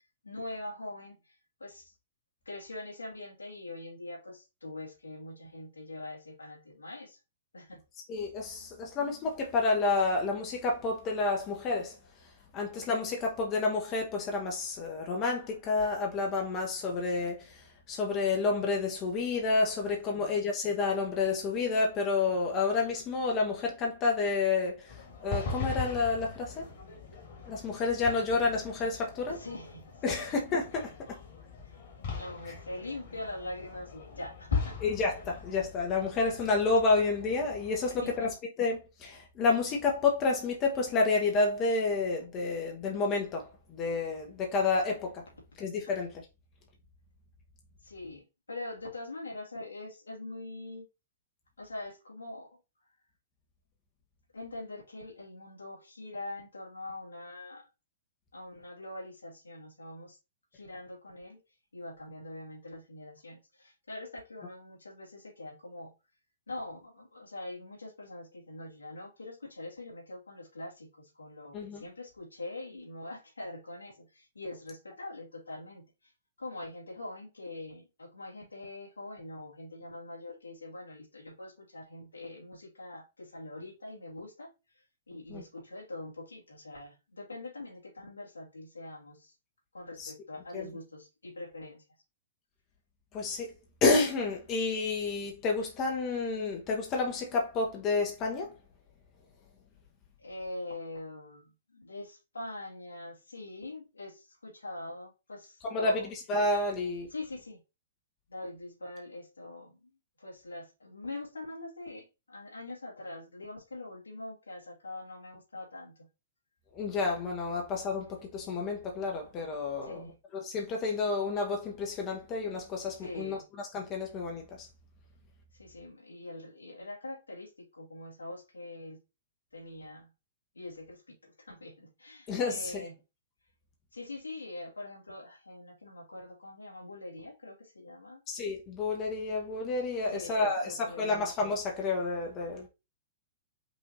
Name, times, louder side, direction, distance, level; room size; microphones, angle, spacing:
voice 1, 0.2-1.9 2.5-7.2 7.5-7.8 8.5-9.0 20.1-20.3 29.3-29.8 31.6-31.7 32.1-34.8 37.8-38.3 47.8-50.9 51.6-52.5 54.3-57.7 58.3-60.2 60.5-61.4 61.7-65.9 66.5-76.1 76.4-89.3 89.7-91.8 100.2-106.1 107.1-107.6 108.3-109.9 110.2-116.1 119.8-120.2 123.0-123.4 125.5-129.0 129.5-130.1 130.5-132.9 133.9-138.2 140.1-141.2, left 2 dB, 75° left, 2.1 m, -43 dB
voice 2, 8.1-12.0 12.5-26.7 27.5-29.4 30.0-31.2 34.8-45.2 45.6-46.2 71.5-71.8 85.3-85.4 90.0-90.1 90.5-90.7 93.1-93.5 93.8-98.6 105.7-107.1 116.7-120.0 120.3-124.7 132.3-132.9 138.3-142.7, left 3 dB, 30° left, 1.0 m, -30 dB
sound 1, 24.9-38.4, left 5 dB, 55° left, 2.1 m, -40 dB
5.5 x 2.8 x 2.8 m
figure-of-eight pair, 105°, 0 cm